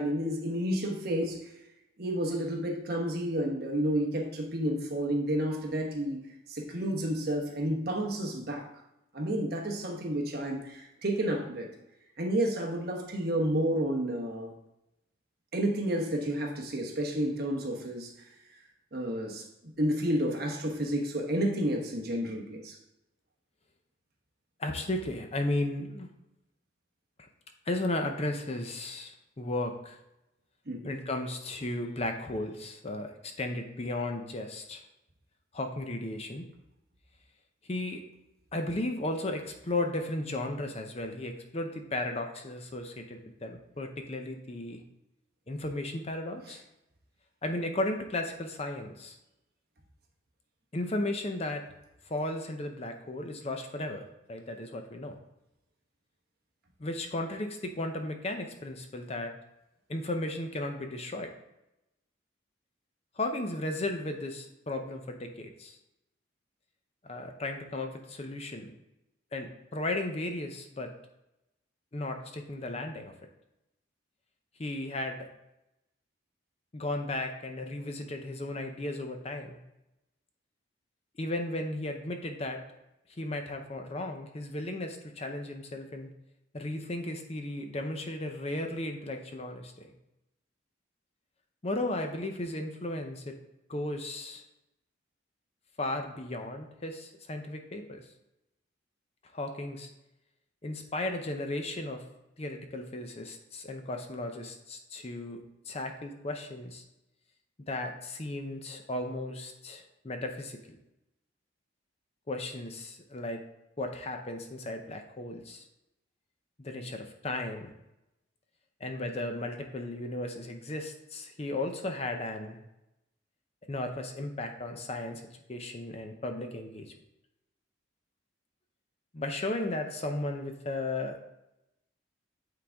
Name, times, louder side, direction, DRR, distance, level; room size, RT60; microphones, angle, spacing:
voice 1, 0.0-1.5 2.0-6.2 6.5-8.6 9.1-11.7 12.2-14.5 15.5-18.1 18.9-22.8 30.7-30.8, right 1 dB, 50° right, 1 dB, 1.1 m, -30 dB
voice 2, 24.6-26.1 27.7-30.0 30.8-34.8 35.5-36.4 37.7-38.0 38.5-44.8 45.5-46.6 47.4-49.2 50.7-51.6 52.1-55.2 56.8-59.3 59.9-61.3 63.2-65.8 67.0-68.7 69.3-70.9 71.9-73.1 74.6-75.2 76.7-79.6 81.2-82.6 83.1-86.1 86.5-89.9 91.6-93.4 93.7-94.4 95.8-98.0 99.3-99.9 100.6-102.0 102.4-105.4 105.7-106.8 107.7-110.8 112.3-113.4 113.8-115.6 116.6-117.7 118.8-122.6 123.7-125.2 125.5-126.9 129.1-131.2, left 1 dB, 30° left, 5 dB, 0.6 m, -35 dB
8.6 x 3.9 x 3.5 m, 0.90 s
head